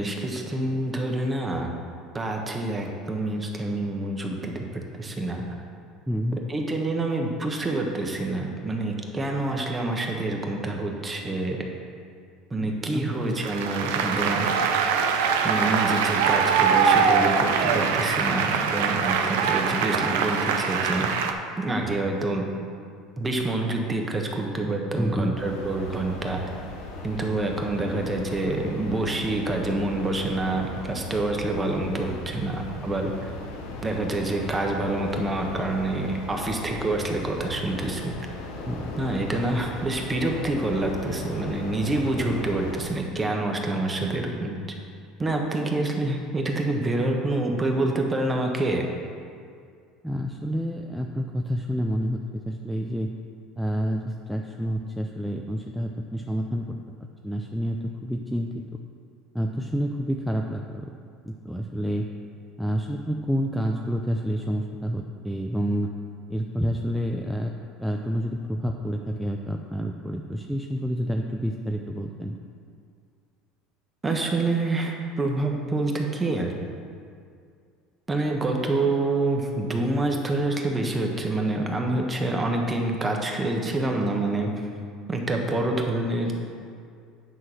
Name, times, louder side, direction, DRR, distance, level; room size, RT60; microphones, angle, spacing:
voice 1, 0.0-1.7 2.1-5.4 6.5-11.6 12.5-14.6 15.4-21.1 21.6-22.5 23.2-26.4 27.0-33.3 33.8-38.1 39.0-44.6 45.2-48.9 74.0-76.6 78.1-84.5 85.1-86.3, right 2 dB, 20° right, 2 dB, 1.1 m, -27 dB
voice 2, 6.1-6.5 12.6-13.1 25.0-25.4 38.7-38.9 50.0-53.1 53.6-56.8 57.2-58.5 59.3-60.9 61.3-62.1 62.6-65.9 66.3-67.5 67.8-72.4, equal, ahead, 1 dB, 0.5 m, -28 dB
Applause, 13.4-21.3, right 6 dB, 85° right, 0.6 m, -23 dB
sound 1, 25.3-42.8, left 2 dB, 85° left, 1.4 m, -37 dB
9.4 x 3.9 x 6.2 m, 2.2 s
supercardioid pair, 110°, 0 cm